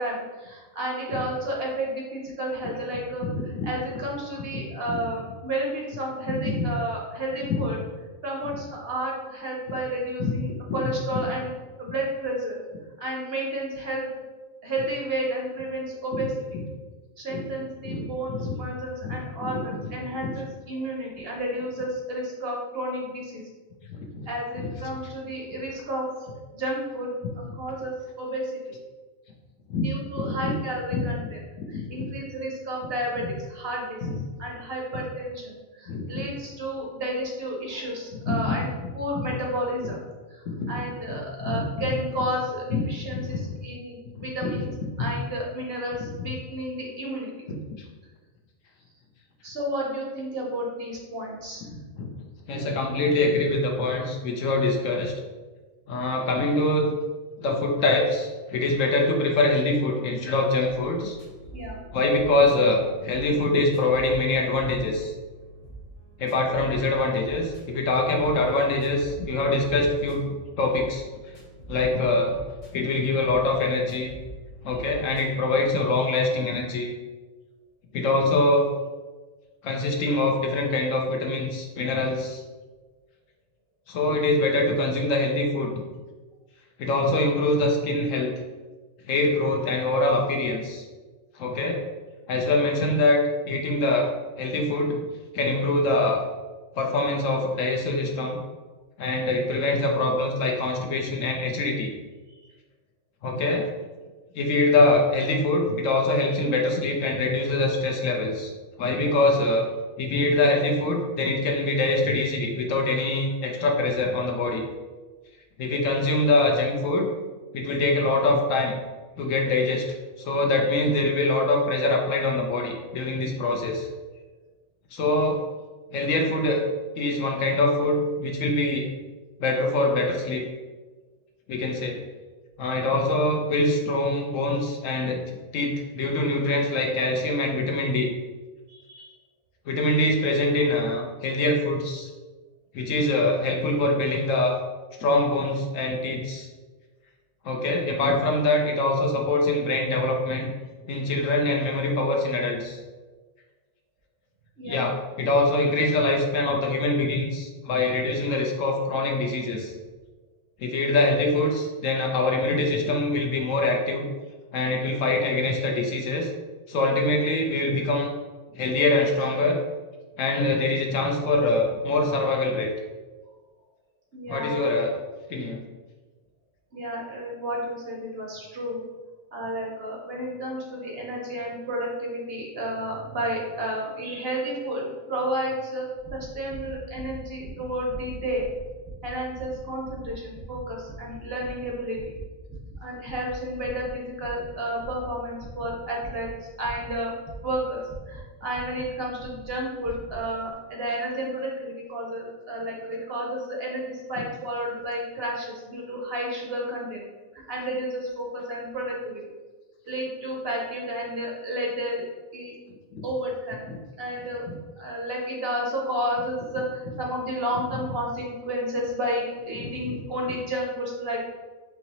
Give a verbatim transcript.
Correct. And it also affect the physical health, like uh, as it comes to the uh, benefits of healthy uh, healthy food promotes heart health by reducing cholesterol and blood pressure, and maintains health healthy weight and prevents obesity, strengthens the bones, muscles and organs, enhances immunity and reduces risk of chronic disease. As it comes to the risk of junk food uh, causes obesity due to high calorie content, increased risk of diabetics, heart disease, and hypertension, leads to digestive issues uh, and poor metabolism, and uh, uh, can cause deficiencies in vitamins and uh, minerals, weakening the immunity. So, what do you think about these points? Yes, I completely agree with the points which you have discussed. Uh, coming to the food types, it is better to prefer healthy food instead of junk foods. Yeah. Why? Because uh, healthy food is providing many advantages apart from disadvantages. If we talk about advantages, you have discussed few topics like uh, it will give a lot of energy, okay, and it provides a long lasting energy. It also consisting of different kind of vitamins, minerals. So it is better to consume the healthy food. It also improves the skin health, hair growth, and overall appearance. Okay, as well mentioned that eating the healthy food can improve the performance of digestive system, and it prevents the problems like constipation and acidity. Okay, if you eat the healthy food, it also helps in better sleep and reduces the stress levels. Why? Because uh, if you eat the healthy food, then it can be digested easily without any extra pressure on the body. If we consume the junk food, it will take a lot of time to get digest. So that means there will be a lot of pressure applied on the body during this process. So healthier food uh, is one kind of food which will be better for better sleep, we can say. Uh, it also builds strong bones and teeth due to nutrients like calcium and vitamin D. Vitamin D is present in uh, healthier foods, which is uh, helpful for building the strong bones and teeth. Okay. Apart from that, it also supports in brain development in children and memory powers in adults. Yeah. Yeah. It also increases the lifespan of the human beings by reducing the risk of chronic diseases. If we eat the healthy foods, then our immunity system will be more active and it will fight against the diseases. So ultimately, we will become healthier and stronger, and uh, there is a chance for uh, more survival rate. What is Yeah. your uh, opinion? Yeah, uh, what you said it was true. Uh, like uh, when it comes to the energy and productivity, uh, by uh, in healthy food provides uh, sustained energy throughout the day, enhances concentration, focus, and learning ability, and helps in better physical uh, performance for athletes and uh, workers. And when it comes to the junk food, uh, the energy and productivity causes uh, like it causes energy spikes followed by crashes due to high sugar content, and reduces focus and productivity, lead to fatigue and uh, lethargy over time. And uh, uh, like it also causes uh, some of the long term consequences by eating only junk foods, like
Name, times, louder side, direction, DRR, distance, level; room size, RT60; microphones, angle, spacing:
voice 1, 0.0-3.2 3.6-7.8 8.2-11.5 11.8-12.6 13.0-14.1 14.6-16.3 17.2-23.4 24.3-26.1 26.5-27.1 27.4-28.6 29.7-31.4 31.7-34.0 34.4-38.7 38.9-40.0 40.3-44.7 45.0-47.3 49.4-51.7 61.5-61.8 74.7-74.8 138.7-139.1 154.6-154.9 174.1-174.6 176.7-178.8 179.3-188.4 189.0-192.0 192.8-196.3 196.6-197.2 197.4-197.8 198.1-207.0 207.3-209.2 209.9-212.1 212.3-212.5 213.0-213.6 214.0-214.5 214.8-221.2, right 1 dB, 55° right, -1 dB, 0.8 m, -31 dB
voice 2, 3.2-3.7 4.5-4.6 4.9-5.0 6.3-6.7 7.5-7.6 10.2-10.8 16.1-16.2 16.5-16.6 17.3-17.4 17.8-18.0 18.3-18.6 19.0-19.5 23.9-24.3 24.6-24.7 29.7-29.9 30.2-30.5 30.9-31.0 31.7-32.1 33.2-33.3 34.0-34.2 35.9-36.2 38.3-38.6 39.1-39.3 40.5-40.7 41.1-41.9 42.7-42.8 43.1-43.3 44.2-44.5 45.0-45.1 46.2-46.3 47.8-47.9 51.7-52.1 52.5-55.1 55.9-56.9 57.4-61.2 61.9-65.1 66.2-71.0 71.7-72.4 72.7-74.2 74.6-76.9 77.9-78.7 79.6-82.4 83.9-85.8 86.8-88.3 89.1-90.8 91.4-91.8 92.3-94.1 94.4-95.0 95.3-96.2 96.8-98.4 99.0-101.9 103.2-103.7 104.3-108.5 108.8-109.7 110.0-114.6 115.6-117.1 117.5-118.8 119.2-123.9 124.9-125.4 125.9-126.7 127.0-128.9 129.4-130.5 131.5-132.0 132.6-138.1 139.7-142.1 142.7-144.6 145.0-146.5 147.4-150.5 150.9-152.8 154.6-159.7 160.6-164.1 164.5-166.3 166.7-168.1 168.5-169.6 170.2-172.7 174.3-175.0 175.3-175.6 212.9-213.0 213.7-213.8 214.5-214.6 219.6-220.0, left 2 dB, 70° left, 1 dB, 1.0 m, -24 dB
sound 1, 60.7-75.8, right 2 dB, 35° left, 0.6 m, -44 dB
sound 2, 186.0-198.9 199.2-199.5 199.8-200.2 200.5-200.6, right 2 dB, 20° right, 0.3 m, -42 dB
4.6 x 2.9 x 2.8 m, 1.3 s
omnidirectional pair, 1.4 m